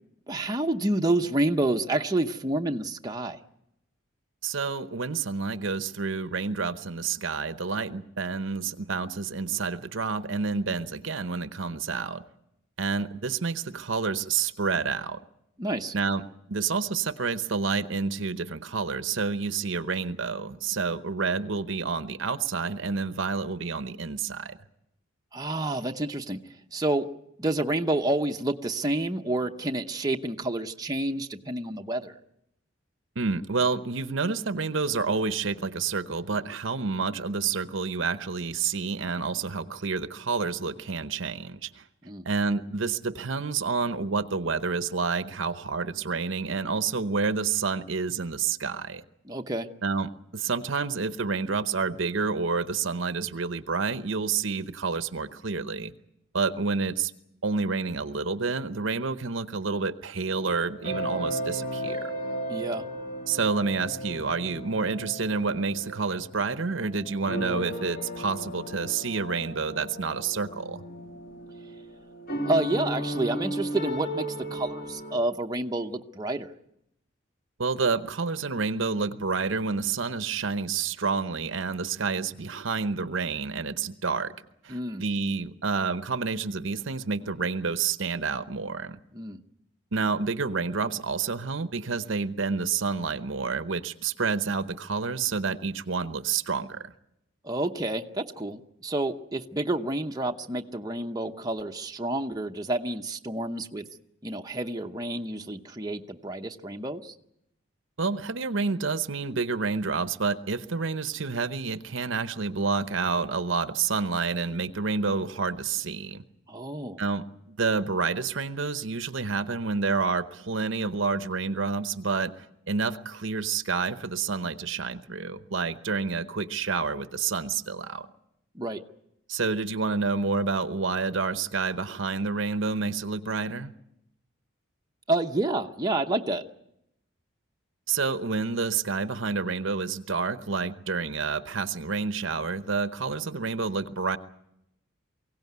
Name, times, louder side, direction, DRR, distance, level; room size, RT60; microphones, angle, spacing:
voice 1, 0.3-3.4 15.6-15.9 25.3-26.4 26.7-27.0 27.4-32.1 42.0-42.2 49.2-49.7 62.5-62.8 72.5-76.5 84.7-85.0 89.1-89.4 97.4-103.9 104.2-107.1 116.5-117.0 128.5-128.8 135.1-136.4, right 2 dB, 20° right, 4 dB, 0.8 m, -29 dB
voice 2, 4.4-12.2 12.8-15.2 15.9-16.2 16.5-24.6 33.2-41.8 42.2-49.0 49.8-55.9 56.3-57.1 57.4-62.1 63.3-70.8 77.6-84.3 84.6-89.0 89.9-96.9 108.0-116.2 117.0-122.3 122.7-128.1 129.3-133.7 137.9-144.2, right 4 dB, 65° right, 12 dB, 0.9 m, -29 dB
sound 1, 60.2-75.2, right 1 dB, 45° left, 2.8 m, -35 dB
23.0 x 17.0 x 9.5 m, 0.82 s
head